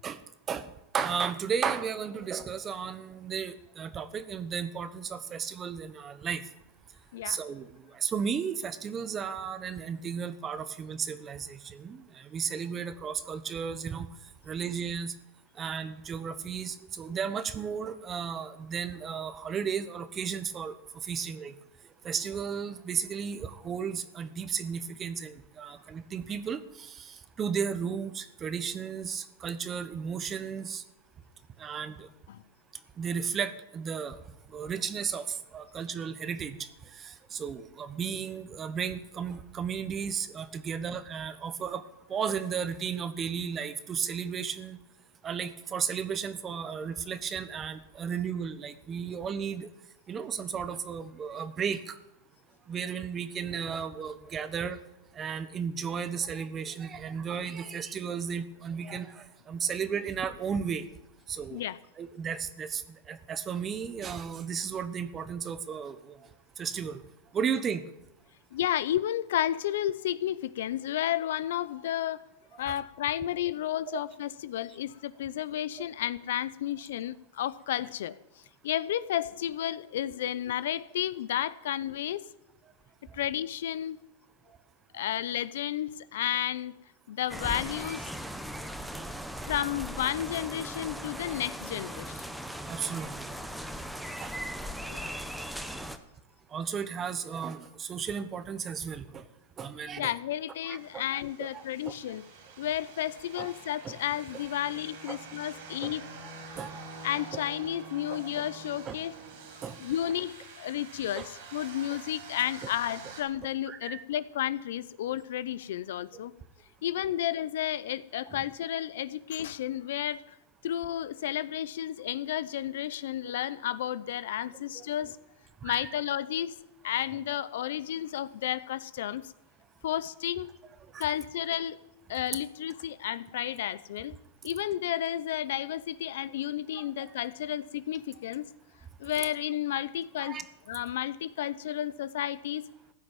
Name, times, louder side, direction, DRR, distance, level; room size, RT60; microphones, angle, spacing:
voice 1, 0.5-6.4 7.2-14.1 14.4-15.1 15.6-20.7 21.0-21.5 22.0-30.8 31.6-32.1 33.0-34.2 34.5-41.8 42.1-44.8 45.2-49.7 50.1-52.0 52.7-54.8 55.1-60.8 61.3-61.6 62.0-66.2 66.6-67.0 67.3-67.8 72.7-72.8 73.9-74.0 88.3-88.4 88.9-89.5 91.3-91.4 92.7-93.4 94.2-94.4 96.5-99.2 99.6-100.1 100.6-101.9 103.4-103.5 103.8-103.9 105.1-105.2 105.8-106.0 106.6-106.9 108.1-108.3 108.9-109.0 109.6-109.8 111.2-111.3 111.9-112.0 112.6-112.7 113.7-114.0 123.2-123.3 124.7-124.8 125.6-125.8 130.9-131.0 137.0-137.1 140.2-140.4, right 7 dB, 25° right, 12 dB, 1.1 m, -34 dB
voice 2, 68.5-72.2 72.6-78.2 78.6-82.2 83.1-84.0 84.9-86.7 87.1-88.1 89.5-92.2 94.9-95.1 100.0-102.2 102.6-106.0 107.0-109.1 109.8-116.3 116.8-120.4 120.6-125.2 125.6-126.5 126.8-129.3 129.8-130.5 131.0-131.8 132.1-134.2 134.4-138.5 139.0-140.4 140.7-142.7, left 11 dB, 75° left, 17 dB, 0.6 m, -32 dB
sound 1, 87.3-96.0, equal, ahead, 1.0 m, -38 dB
sound 2, 100.8-113.2, right 4 dB, 65° right, 4.6 m, -47 dB
15.0 x 6.2 x 9.1 m, 0.91 s
hypercardioid pair, 120°, 0 cm